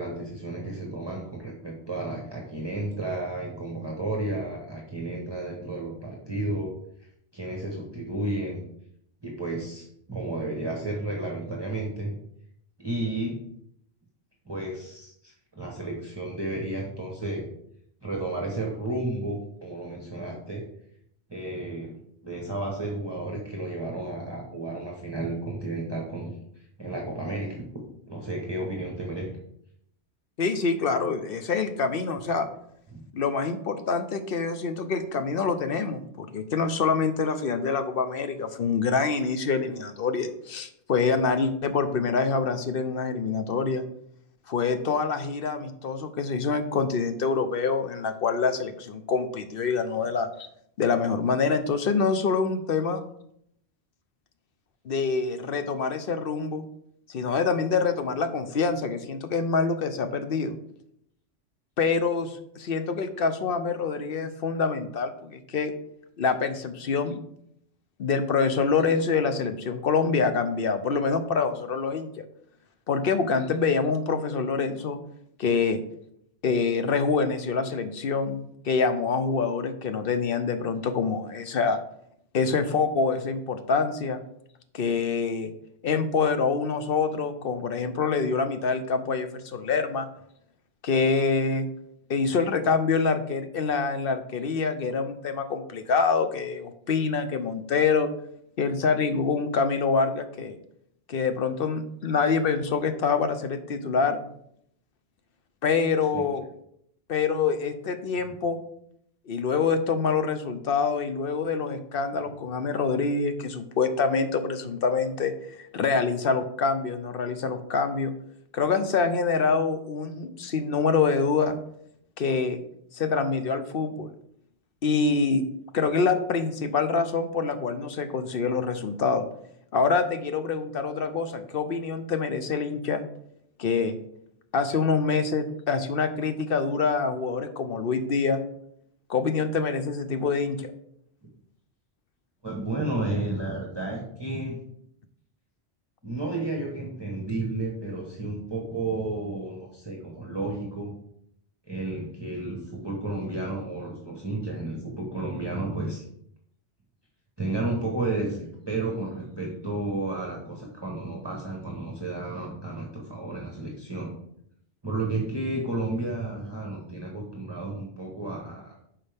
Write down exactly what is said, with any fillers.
las decisiones que se toman con respecto a, la- a quién entra en convocatoria, a quién entra dentro de los partidos, quiénes se sustituyen y pues como debería ser reglamentariamente. Y pues la selección debería entonces retomar ese rumbo, como lo mencionaste, eh, de esa base de jugadores que lo llevaron a, a jugar una final continental con, en la Copa América. No sé qué opinión te merezca. Sí, sí, claro, ese es el camino. O sea, lo más importante es que yo siento que el camino lo tenemos, porque es que no es solamente la final de la Copa América, fue un gran inicio de eliminatoria. Fue ganarle por primera vez a Brasil en una eliminatoria. Fue toda la gira amistosa que se hizo en el continente europeo, en la cual la selección compitió y ganó de la, de la mejor manera. Entonces no es solo un tema de retomar ese rumbo, sino de, también de retomar la confianza, que siento que es más lo que se ha perdido. Pero siento que el caso de James Rodríguez es fundamental, porque es que la percepción del profesor Lorenzo y de la selección Colombia ha cambiado, por lo menos para nosotros los hinchas. ¿Por qué? Porque antes veíamos un profesor Lorenzo que eh, rejuveneció la selección, que llamó a jugadores que no tenían de pronto como esa, ese foco, esa importancia, que empoderó a unos otros, como por ejemplo le dio la mitad del campo a Jefferson Lerma, que hizo el recambio en la, arquer, en, la, en la arquería, que era un tema complicado, que Ospina, que Montero, que él se arriesgó con un Camilo Vargas que, que de pronto nadie pensó que estaba para ser el titular, pero, pero este tiempo y luego de estos malos resultados y luego de los escándalos con James Rodríguez, que supuestamente o presuntamente realiza los cambios, no realiza los cambios, creo que se han generado un sinnúmero de dudas que se transmitió al fútbol. Y creo que es la principal razón por la cual no se consiguen los resultados. Ahora te quiero preguntar otra cosa. ¿Qué opinión te merece el hincha que hace unos meses hacía una crítica dura a jugadores como Luis Díaz? ¿Qué opinión te merece ese tipo de hincha? Pues bueno, eh, la verdad es que no diría yo que entendible, pero sí un poco, no sé, como lógico el que el fútbol colombiano o los, los hinchas en el fútbol colombiano pues tengan un poco de desespero con respecto a las cosas cuando no pasan, cuando no se dan a, a nuestro favor en la selección. Por lo que es que Colombia ajá, nos tiene acostumbrados un poco a,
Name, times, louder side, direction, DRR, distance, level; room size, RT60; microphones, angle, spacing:
voice 1, 0.0-6.7 7.0-8.6 9.2-12.2 12.8-13.4 14.4-17.5 18.0-20.6 21.3-26.3 26.8-27.7 28.1-29.3 32.9-33.0 106.1-106.2 142.4-144.6 146.0-150.9 151.7-156.0 157.4-164.1 164.8-168.7, right 2 dB, 25° right, -1 dB, 1.2 m, -32 dB
voice 2, 30.4-32.5 33.1-43.8 44.5-50.5 50.8-53.1 54.8-56.7 57.1-60.6 61.8-65.7 66.2-67.2 68.0-72.2 72.9-75.0 75.4-75.8 76.4-81.8 82.3-84.2 84.7-85.5 85.8-90.1 90.8-91.7 92.1-98.1 98.6-100.6 101.1-104.2 105.6-106.4 107.1-108.6 109.3-115.3 115.7-118.1 118.5-121.6 122.2-122.6 122.9-124.1 124.8-125.4 125.7-129.3 129.7-133.0 133.6-134.0 134.5-138.4 139.1-140.7, left 5 dB, 60° left, 9 dB, 0.9 m, -26 dB
9.6 x 5.7 x 3.5 m, 0.72 s
omnidirectional pair, 1.1 m